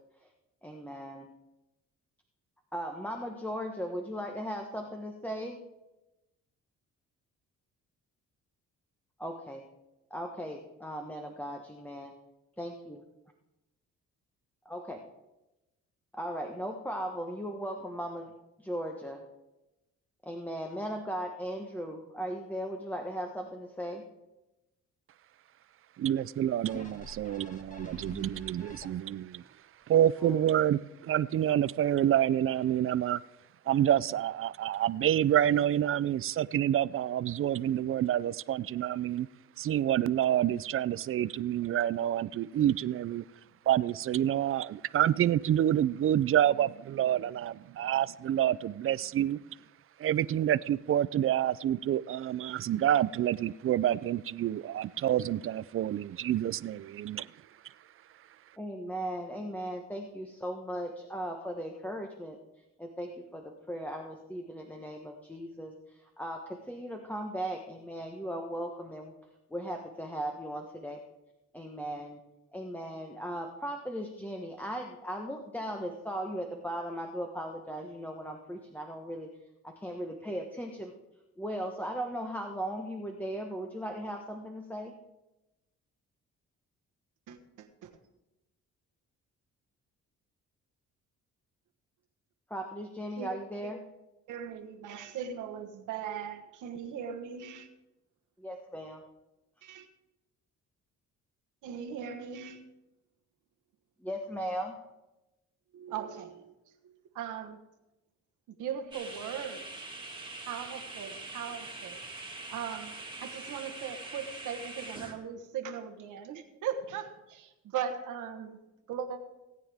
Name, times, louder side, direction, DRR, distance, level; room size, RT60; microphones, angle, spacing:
voice 1, 0.6-1.3 2.7-5.6 9.2-9.6 10.1-12.1 12.6-13.0 14.6-15.0 16.1-18.3 18.6-19.2 20.2-24.0 30.2-30.3 58.6-62.4 62.8-69.1 69.5-71.0 71.5-72.2 72.5-79.3 79.6-80.9 81.4-84.9 92.5-93.8 98.4-99.0 104.0-104.7, equal, 5° left, 2 dB, 1.1 m, -37 dB
voice 2, 26.0-29.4 29.9-33.2 33.7-39.3 39.6-43.2 43.7-49.4 50.0-57.3, right 11 dB, 45° right, 19 dB, 0.4 m, -28 dB
sound 1, 26.6-29.3 29.8-29.9, left 1 dB, 25° left, 1.8 m, -47 dB
voice 3, 87.3-87.9 93.2-93.3 93.6-93.7 94.3-97.7 99.6-99.9 101.6-102.6 105.7-106.5 107.1-107.6 108.6-109.6 110.5-112.0 112.5-112.9 113.2-118.6 118.9-119.2, right 8 dB, 80° right, 5 dB, 1.3 m, -38 dB
sound 2, 108.9-115.1, right 2 dB, 15° right, 2.2 m, -43 dB
18.0 x 9.3 x 3.5 m, 0.98 s
cardioid pair, 90°, 30 cm